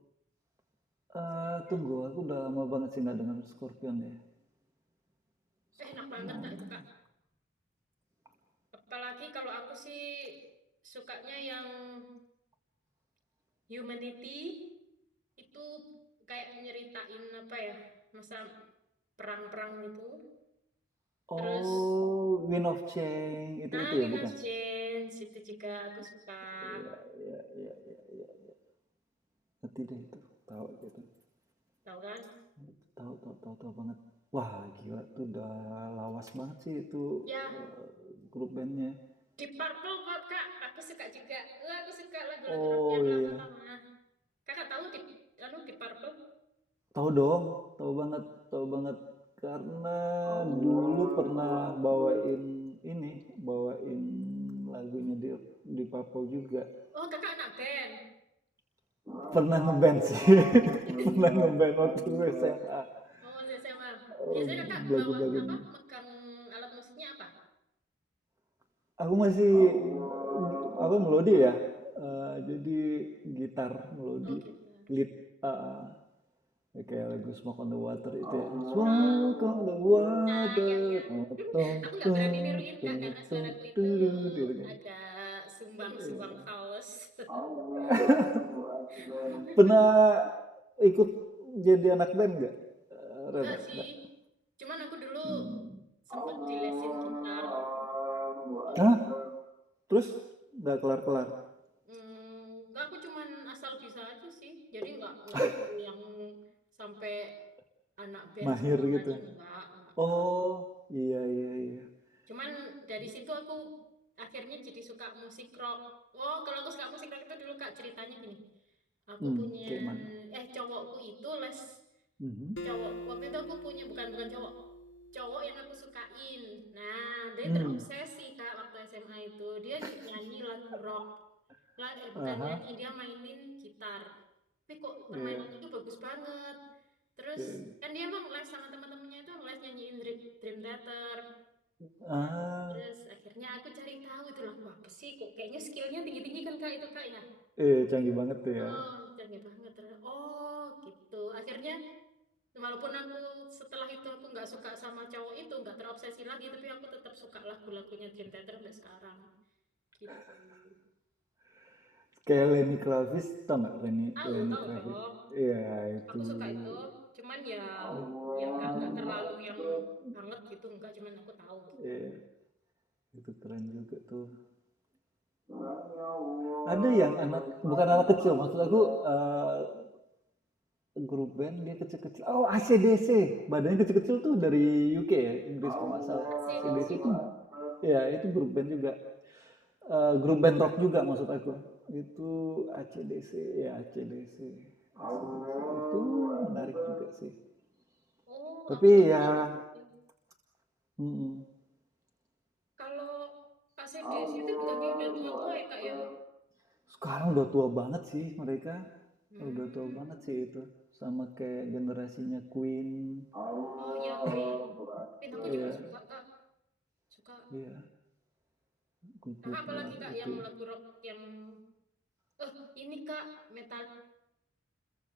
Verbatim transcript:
Eee, tunggu, aku udah lama banget sih nggak denger Scorpions ya. Eh, enak banget Kak itu Kak. Apalagi kalau aku sih sukanya yang Humanity itu kayak nyeritain apa ya, masa perang-perang gitu. Terus Oh, Wind of Change itu-itu ah, ya, Wind of bukan? Change itu juga aku suka. Iya iya iya iya iya iya. Ngerti deh itu, tahu gitu. Tahu kan? Tahu tahu tahu tahu banget. Wah, gila tuh udah lawas banget sih itu Ya, eh, grup bandnya. Deep Purple kok Kak, aku suka juga. Wah, aku suka lagu-lagu rock Oh yang iya, lama-lama. Kakak tahu Deep, anu Deep Purple? tahu dong, tahu banget, tahu banget karena dulu pernah bawain ini, bawain lagunya di di Papua juga. Oh, kakak anak band. Pernah ngeband sih, pernah ngeband waktu S M A. Oh, masih S M A. Biasanya kakak bawa Lagu-lagu apa? Megang alat musiknya apa? aku masih apa melodi ya, Eh, jadi gitar melodi Oh, gitu. lead, uh, kayak lagu Smoke on the Water itu ya. Smoke on the Nah, ya, water, ya. tung Aku nggak berani tung niruin Kak tung karena tung suaraku itu tung gitu kan. agak sumbang-sumbang fals. Pernah ikut jadi anak band nggak? Eh, Rera? Enggak Nggak. sih. Cuman aku dulu sempet dilesin gitar. Hah? Terus nggak kelar-kelar? Hmm, enggak, aku cuman asal bisa aja sih. Jadi nggak nggak yang sampai anak band Mahir segala gitu. macam enggak. Oh, iya iya iya. Cuman dari situ aku akhirnya jadi suka musik rock. Oh, kalau aku suka musik rock itu dulu Kak ceritanya gini. Aku Hmm, punya kayak mana? eh cowokku itu les Mhm. cowok waktu itu aku punya bukan bukan cowok cowok yang aku sukain. Nah, dia Hmm. terobsesi Kak waktu S M A itu. Dia nyanyi lagu rock. Lah, eh, bukan Aha. nyanyi, dia mainin gitar. Tapi kok Iya. permainannya itu bagus banget. Terus Iya. kan dia emang les sama teman-temannya itu les nyanyiin Dream, Dream Theater. Ah, Terus akhirnya aku cari tahu itu lagu apa sih, kok kayaknya skillnya tinggi-tinggi kan Kak itu Kak ya. eh canggih banget tuh ya. Oh, canggih banget. Terus, oh gitu. Akhirnya walaupun aku setelah itu aku nggak suka sama cowok itu, nggak terobsesi lagi, tapi aku tetap suka lagu-lagunya Dream Theater sampai sekarang. Gitu. Kayak Lenny Kravitz, tau nggak Lenny Tahu, Lenny tahu Kravitz? dong. Iya itu. Aku suka itu. Cuman ya, ya nggak nggak terlalu yang banget gitu, nggak. Cuman aku tahu. Iya, itu keren juga tuh. Ada yang anak, bukan anak kecil, maksud aku eh, grup band dia kecil-kecil. Oh, A C D C, badannya kecil-kecil tuh dari U K ya, Inggris kalau nggak salah. A C D C itu, ya itu grup band juga. Eh, grup band rock juga maksud aku. Itu A C D C, ya A C D C. Itu menarik juga sih. Oh, aku Tapi ya, mm, kalau A C D C itu bukannya udah tua-tua ya Kak ya? sekarang udah tua banget sih mereka. Udah tua Hmm. banget sih itu. Sama kayak generasinya Queen. Oh ya, Queen. Queen aku juga Iya, suka Kak. Suka. iya. Kakak Grup apalagi Kak itu. yang lagu rock yang eh ini Kak metal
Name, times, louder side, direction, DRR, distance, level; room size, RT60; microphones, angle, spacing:
voice 1, 1.1-4.1 6.2-6.7 21.3-24.3 26.6-28.3 29.8-30.0 30.5-30.7 33.0-33.9 34.3-37.3 38.3-39.0 42.5-43.4 46.9-48.2 48.5-49.0 49.4-55.4 55.6-56.7 59.1-63.3 64.1-65.6 69.0-74.4 74.9-75.1 75.4-75.9 76.7-81.3 81.5-84.7 85.8-86.4 87.3-90.4 90.8-91.1 91.4-92.5 92.9-93.8 95.3-95.6 96.1-99.4 99.9-100.1 100.5-101.4 105.3-105.7 108.4-109.2 110.0-110.6 110.9-111.9 119.2-120.1 122.2-122.6 127.4-127.8 129.8-129.9 130.7-130.8 132.2-132.6 135.1-135.5 137.4-137.6 142.0-142.8 147.6-148.8 160.1-160.6 161.6-161.7 162.3-164.9 165.3-166.8 167.8-170.1 171.8-172.2 173.4-174.4 175.5-179.8 181.0-189.0 189.3-189.6 189.8-194.7 195.0-197.3 198.7-199.6 201.0-201.4 204.0-206.2 207.0-208.9 209.4-210.7 211.0-215.8 217.5-217.9 219.3-219.9 220.2-220.4, right 1 dB, 15° right, 3 dB, 1.8 m, -30 dB
voice 2, 5.8-6.8 8.9-10.4 10.8-12.1 13.7-14.6 15.4-15.9 16.3-18.6 19.2-20.3 21.4-21.9 23.7-26.9 31.9-32.3 37.3-37.6 39.4-43.9 44.5-45.0 45.4-46.2 56.9-58.0 60.9-61.0 63.2-64.0 64.3-67.3 74.2-74.8 78.8-79.4 80.3-87.4 87.8-87.9 88.9-89.7 93.3-94.0 94.6-95.5 96.1-97.5 98.7-99.0 101.9-106.4 106.8-107.3 108.0-109.9 112.3-113.7 114.2-115.8 116.1-118.4 119.1-121.8 122.6-124.6 125.1-131.0 131.8-134.1 134.7-136.6 137.2-141.3 142.2-142.3 142.7-147.3 148.6-151.8 152.5-159.3 160.0-160.7 164.2-165.2 166.1-168.0 168.3-169.8 170.1-171.7 186.5-187.1 198.3-199.9 202.8-203.3 203.8-206.0 209.3-210.3 213.8-214.8 215.2-216.3 217.3-217.4 219.4-221.6 222.4-223.9, right 1 dB, 45° right, 3 dB, 6.7 m, -43 dB
Acoustic guitar, 122.6-126.0, left 1 dB, 90° left, 2.4 m, -44 dB
29.5 x 23.0 x 6.8 m, 0.83 s
head